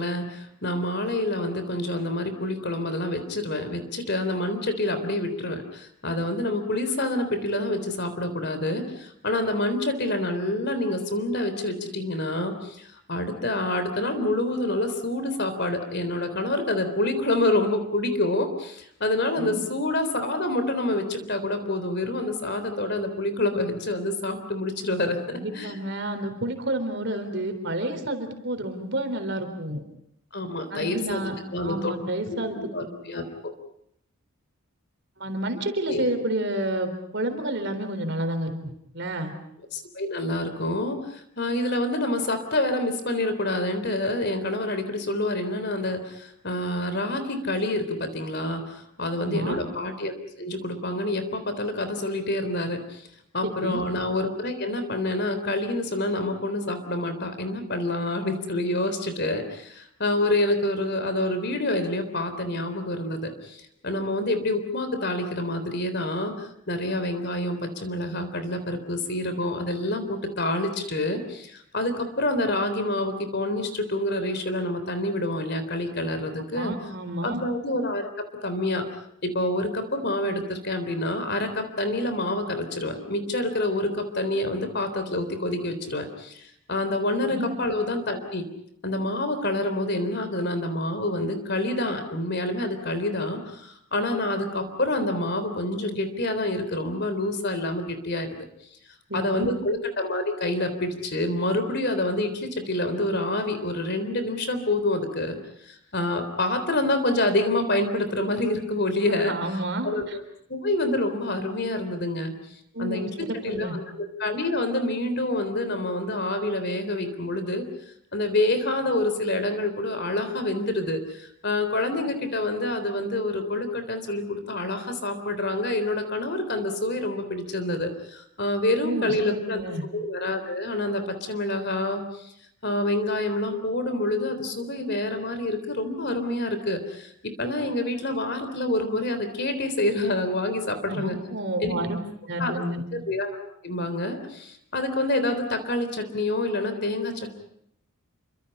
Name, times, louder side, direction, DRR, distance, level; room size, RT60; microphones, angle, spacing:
voice 1, 0.0-25.8 30.3-31.9 32.3-33.5 35.9-36.1 39.7-53.1 53.3-76.7 77.2-78.1 78.4-78.8 79.2-88.4 88.8-98.3 99.1-105.4 105.6-109.4 109.8-110.2 110.5-112.3 112.8-113.1 113.4-117.6 118.1-129.6 129.9-132.3 132.6-137.1 137.4-141.2 141.6-141.7 142.4-142.5 143.1-143.4 143.6-147.3, left 1 dB, 45° left, 9 dB, 3.7 m, -27 dB
voice 2, 25.3-29.8 30.7-31.4 31.6-32.9 35.2-39.3 49.2-49.6 53.4-53.8 76.6-77.4 87.3-87.6 99.1-99.5 109.2-110.2 112.7-113.1 113.5-113.8 128.8-129.8 140.9-142.0 142.3-142.8, right 1 dB, 50° right, 6 dB, 3.9 m, -30 dB
29.0 x 25.0 x 5.5 m, 0.72 s
head